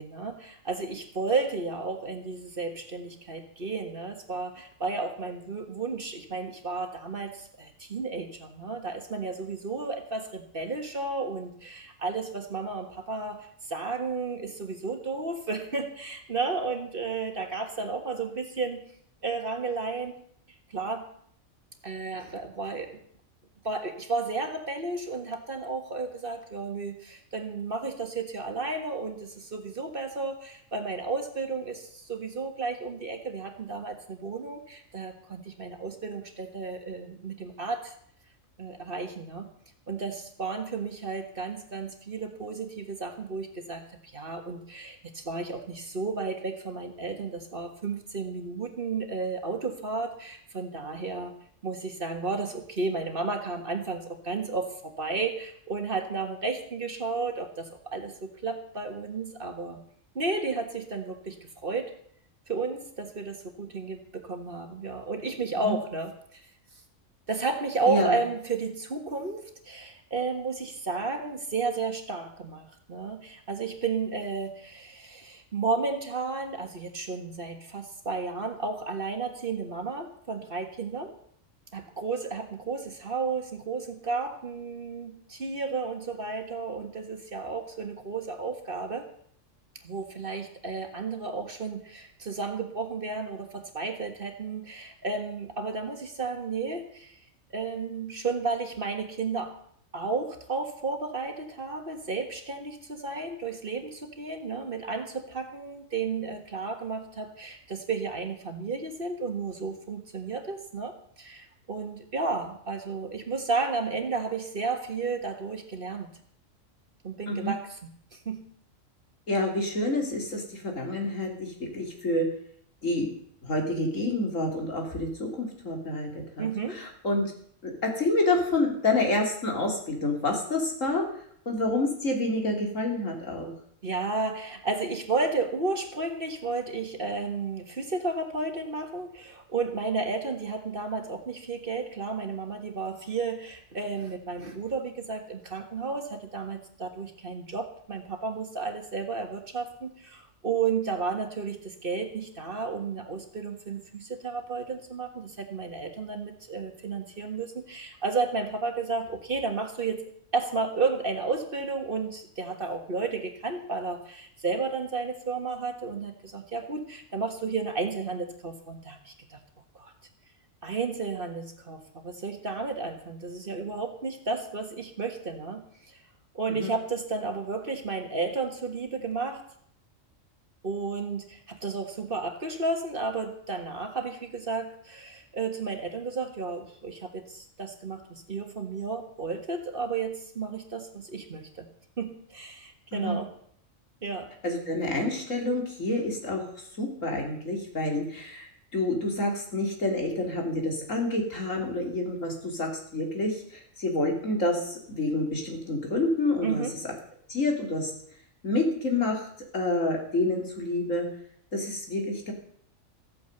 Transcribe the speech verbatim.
Ne? Also, ich wollte ja auch in diese Selbstständigkeit gehen, ne? Es war war ja auch mein Wü Wunsch. Ich meine, ich war damals, äh, Teenager, ne? Da ist man ja sowieso etwas rebellischer und alles, was Mama und Papa sagen, ist sowieso doof, ne? Und, äh, da gab's dann auch mal so 'n bisschen, äh, Rangeleien. Klar, äh, war war ich war sehr rebellisch und habe dann auch, äh, gesagt: „Ja, ne, dann mache ich das jetzt hier alleine und es ist sowieso besser, weil meine Ausbildung ist sowieso gleich um die Ecke.“ Wir hatten damals 'ne Wohnung, da konnte ich meine Ausbildungsstätte, äh, mit dem Rad, äh, erreichen, ne? Und das waren für mich halt ganz, ganz viele positive Sachen, wo ich gesagt habe: „Ja“, und jetzt war ich auch nicht so weit weg von meinen Eltern, das war fünfzehn Minuten, äh, Autofahrt. Von daher muss ich sagen, war das okay. Meine Mama kam anfangs auch ganz oft vorbei und hat nach dem Rechten geschaut, ob das auch alles so klappt bei uns, aber ne, die hat sich dann wirklich gefreut für uns, dass wir das so gut hingebekommen haben, ja. Und ich mich Mhm. auch, ne? Das hat mich auch, Ja. ähm, für die Zukunft, äh, muss ich sagen, sehr, sehr stark gemacht, ne? Also, ich bin, äh, momentan, also jetzt schon seit fast zwei Jahren, auch alleinerziehende Mama von drei Kindern, habe groß habe 'n großes Haus, 'n großen Garten, Tiere und so weiter und das ist ja auch so 'ne große Aufgabe, wo vielleicht, äh, andere auch schon zusammengebrochen wären oder verzweifelt hätten. Ähm, aber da muss ich sagen, ne, ähm, schon weil ich meine Kinder auch drauf vorbereitet habe, selbstständig zu sein, durchs Leben zu gehen, ne, mit anzupacken, denen, äh, klargemacht habe, dass wir hier eine Familie sind und nur so funktioniert es, ne? Und ja, also, ich muss sagen, am Ende habe ich sehr viel dadurch gelernt und bin Mhm. gewachsen. Ja, wie schön es ist, dass die Vergangenheit dich wirklich für die heutige Gegenwart und auch für die Zukunft vorbereitet hat. Mhm. Und erzähl mir doch von deiner ersten Ausbildung, was das war und warum's dir weniger gefallen hat auch. Ja, also, ich wollte ursprünglich wollte ich, ähm, Physiotherapeutin machen und meine Eltern, die hatten damals auch nicht viel Geld. Klar, meine Mama, die war viel, ähm, mit meinem Bruder, wie gesagt, im Krankenhaus, hatte damals dadurch keinen Job. Mein Papa musste alles selber erwirtschaften und da war natürlich das Geld nicht da, um 'ne Ausbildung für 'ne Physiotherapeutin zu machen. Das hätten meine Eltern dann mit, äh, finanzieren müssen. Also, hat mein Papa gesagt: „Okay, dann machst du jetzt erst mal irgendeine Ausbildung“, und der hat da auch Leute gekannt, weil er selber dann seine Firma hatte und hat gesagt: „Ja gut, dann machst du hier 'ne Einzelhandelskauffrau.“ Und da habe ich gedacht: „Oh Gott, Einzelhandelskauffrau, was soll ich damit anfangen? Das ist ja überhaupt nicht das, was ich möchte“, ne? Und ich habe Mhm. das dann aber wirklich meinen Eltern zuliebe gemacht und habe das auch super abgeschlossen, aber danach habe ich, wie gesagt, äh, zu meinen Eltern gesagt: „Ja, ich habe jetzt das gemacht, was ihr von mir wolltet, aber jetzt mache ich das, was ich möchte.“ Mhm. Genau. Ja. Also, deine Einstellung hier ist auch super eigentlich, weil du du sagst nicht, deine Eltern haben dir das angetan oder irgendwas. Du sagst wirklich, sie wollten das wegen bestimmten Gründen und du hast es Mhm. akzeptiert und du hast mitgemacht, äh, denen zuliebe. Das ist wirklich ga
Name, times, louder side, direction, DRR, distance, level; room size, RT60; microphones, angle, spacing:
voice 1, 0.0-19.0 19.2-20.1 20.7-21.1 21.8-23.0 23.6-37.9 38.6-39.5 39.9-51.3 51.6-59.8 60.2-61.4 61.6-62.0 62.5-66.4 67.3-81.1 81.7-89.1 89.8-97.2 97.5-99.6 99.9-116.1 117.0-117.8 118.1-118.5 126.4-126.9 133.8-160.0 160.3-169.4 169.8-169.9 170.6-176.0 176.3-179.4 180.6-191.7 192.0-193.3 194.0-194.3 206.4-206.8, right 4 dB, 45° right, 5 dB, 1.8 m, -32 dB
voice 2, 67.9-68.2 117.3-117.5 119.3-122.3 122.8-123.1 123.4-126.5 126.7-127.3 127.6-131.0 131.5-133.5 176.6-176.7 192.9-193.2 194.4-196.4 196.8-206.6 207.3-207.9 208.4-209.3 209.5-211.1 211.5-212.3, left 2 dB, 75° left, 1 dB, 3.7 m, -28 dB
15.0 x 8.8 x 8.0 m, 0.64 s
omnidirectional pair, 1.4 m